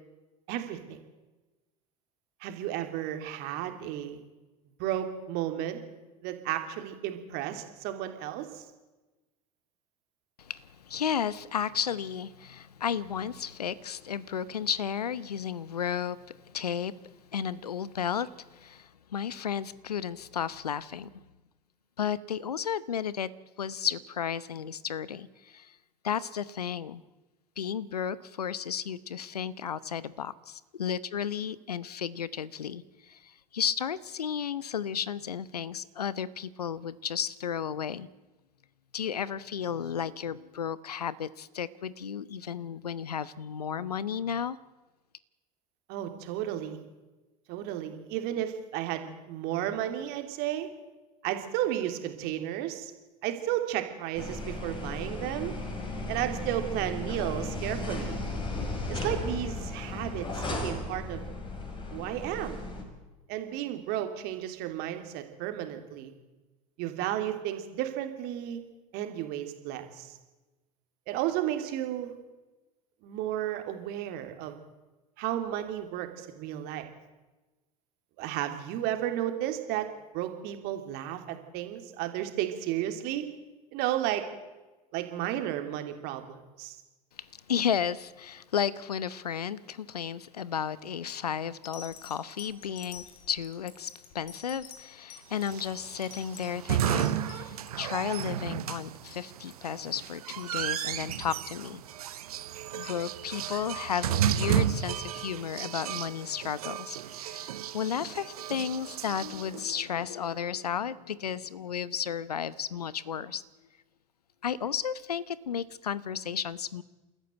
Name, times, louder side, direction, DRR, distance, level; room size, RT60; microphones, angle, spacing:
voice 1, 0.5-1.0 2.4-4.2 4.8-5.8 6.2-8.6 45.9-46.8 47.5-50.7 51.2-52.9 53.2-55.5 56.1-58.2 58.9-61.2 61.9-62.6 63.3-66.1 66.8-68.6 68.9-70.2 71.1-72.1 73.0-74.6 75.2-76.9 78.2-79.9 80.1-83.3 83.7-84.3 84.9-86.7, right 12 dB, 55° right, 7 dB, 3.1 m, -33 dB
voice 2, 10.4-21.1 22.0-23.3 23.6-25.8 26.0-27.0 27.6-38.1 38.9-44.6 87.2-101.8 102.7-113.4 114.4-116.8, left 8 dB, 80° left, 19 dB, 0.8 m, -33 dB
sound 1, 54.2-62.8, left 2 dB, 25° left, 6.1 m, -35 dB
sound 2, 90.8-91.1 91.6-97.8 98.1-98.5 98.7-98.8 99.1-99.2 99.5-99.7 100.1-101.7 102.4-103.0 103.9-104.0, left 8 dB, 60° left, 4.3 m, -49 dB
sound 3, 95.4-109.7, right 10 dB, 75° right, 1.2 m, -33 dB
29.0 x 13.5 x 9.1 m, 1.1 s
figure-of-eight pair, 75°, 20 cm